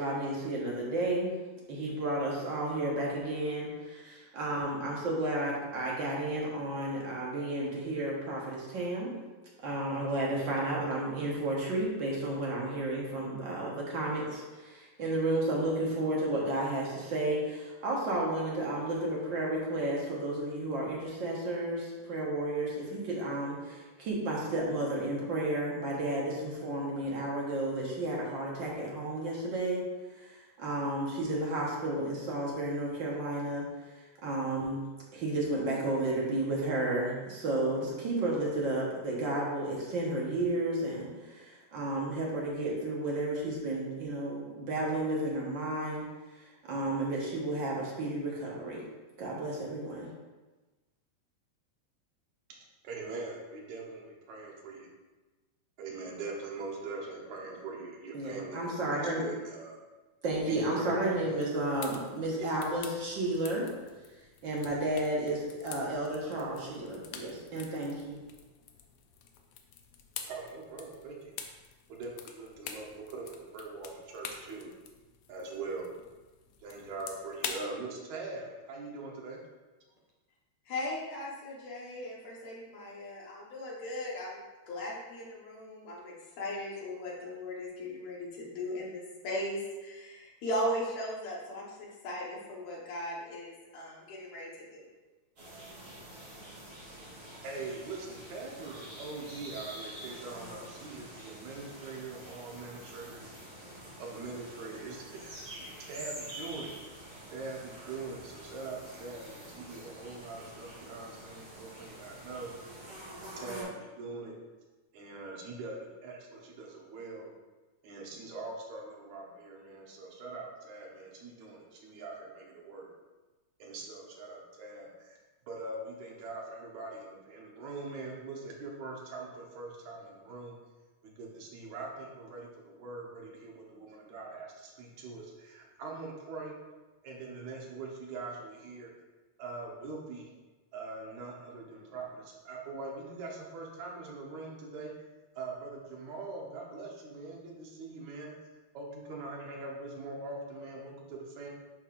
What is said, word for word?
Obviously another day. He brought us all here back again. Um, I'm so glad I, I got in on uh, being able to hear Prophetess Tam. Um, I'm glad to find out that I'm in for a treat based on what I'm hearing from uh, the comments in the room. So I'm looking forward to what God has to say. Also, I wanted to um, lift up a prayer request for those of you who are intercessors, prayer warriors. If you could um, keep my stepmother in prayer. My dad just informed me an hour ago that she had a heart attack at home yesterday. Um, she's in the hospital in Salisbury, North Carolina. Um, he just went back over there to be with her. So just keep her lifted up, that God will extend her years and um, help her to get through whatever she's been, you know, battling with in her mind, um, and that she will have a speedy recovery. God bless everyone. Amen. We definitely praying for you. Amen. Definitely, most definitely praying for you. Your yeah. family. I'm sorry. Her, and, uh, thank you. I'm sorry. Her name is uh, Miss Alice Sheeler. And my dad is uh, Elder Charles Sheeler. Yes, and thank you. Oh, no problem. Thank you. We'll definitely lift them up. We'll put them in the prayer wall of the church too, as well. Thank God for you. Uh, Mister Tab, how you doing today? Hey, Pastor Jay and First Lady Maya. I'm doing good. I'm glad to be in the room. I'm excited for what the Lord is getting ready to do in this space. He always shows up, so I'm just excited for what God is um, getting ready to do. Hey, listen, Pastor O G out here picked on us. She is the administrator of all administrators of administrators. It's Tabby Jordan. Tabby Jordan. So shout out to Tabby. She did a whole lot of stuff in Constantine, Brooklyn. I know Tabby doing it. And uh, she does it excellent. She does it well. And she's an all-star level out there, man. So shout out to Tab, man. She be doing it. She be out here making it work. And so shout out to Tab. But uh, we thank God for everybody in the in the room, man. Listen, if you're first time, it's your first time in the room, we good to see you. I think we're ready for the word, ready to hear what the woman of God has to speak to us. I'm going to pray, and then the next voice you guys will hear uh, will be uh, none other than Prophetess Applewhite. We do got some first timers in the room today. Uh, Brother Jamal, God bless you, man. Good to see you, man. Hope you come out and hang out with us more often, man. Welcome to the family.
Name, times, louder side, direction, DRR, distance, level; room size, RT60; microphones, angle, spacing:
voice 1, 0.0-1.4 1.7-9.1 9.6-29.8 30.1-33.6 34.2-34.8 35.1-46.0 46.3-48.8 49.2-50.1 58.1-59.2 60.2-63.7 64.4-68.2, right 1 dB, 55° right, -4 dB, 1.5 m, -32 dB
voice 2, 52.8-54.9 55.8-59.8 60.5-61.3 62.4-62.7 66.4-66.6 70.2-71.3 71.9-74.7 75.3-75.9 76.6-79.4 97.3-103.3 104.0-106.7 107.3-112.5 113.2-114.4 114.9-117.3 117.8-122.9 123.6-125.2 125.5-130.6 131.0-136.5 137.0-138.9 139.4-140.4 140.7-144.9 145.3-148.5 148.7-151.5, right 3 dB, 75° right, -1 dB, 2.4 m, -42 dB
sound 1, 61.4-77.7, left 7 dB, 85° left, 1.2 m, -47 dB
voice 3, 80.7-84.4 84.7-91.8 92.0-94.9, left 1 dB, 70° left, -3 dB, 2.5 m, -38 dB
sound 2, 95.4-113.6, right 1 dB, 35° right, 2.0 m, -47 dB
8.8 x 5.4 x 2.5 m, 1.2 s
omnidirectional pair, 3.3 m